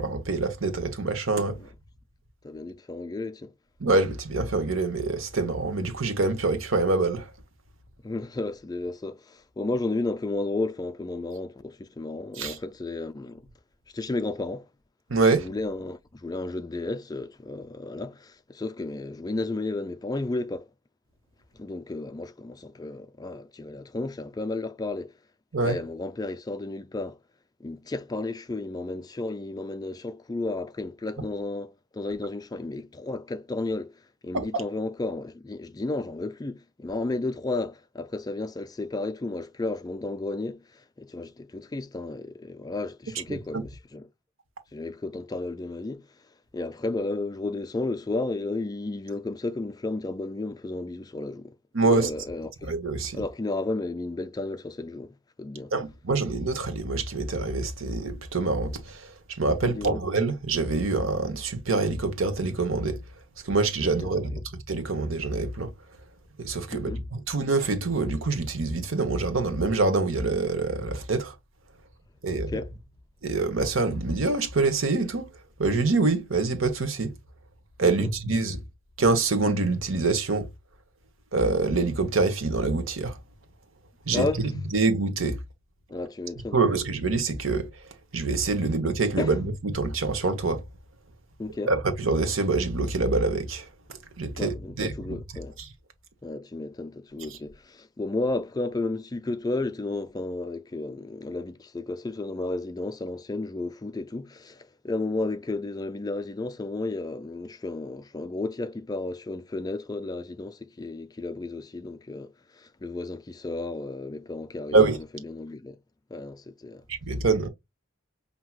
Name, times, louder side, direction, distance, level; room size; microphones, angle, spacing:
voice 1, 0.0-1.6 3.8-7.3 12.4-12.6 15.1-15.5 25.5-25.8 34.3-34.5 43.3-43.6 51.7-52.1 52.6-53.2 55.7-63.0 63.4-65.7 66.4-71.3 72.2-72.6 73.2-75.3 75.6-77.1 77.8-78.6 79.0-80.5 81.3-83.2 84.1-84.3 84.7-85.4 86.5-87.7 88.1-90.6 91.7-93.7 94.2-95.2 95.6-95.7 114.7-115.0 116.9-117.5, right 3 dB, 75° right, 1.0 m, -25 dB
voice 2, 2.4-3.5 8.0-13.5 13.9-14.7 15.3-20.7 21.5-25.1 25.6-27.2 27.6-44.1 44.7-46.3 46.5-51.5 51.8-52.7 53.1-55.7 59.6-60.0 64.0-64.4 66.7-67.0 72.3-72.7 77.8-78.1 84.1-84.5 85.9-86.6 89.2-89.3 91.4-91.7 94.4-95.6 96.2-115.8 116.1-116.8, left 2 dB, 20° left, 0.3 m, -33 dB
5.8 x 2.8 x 2.3 m
head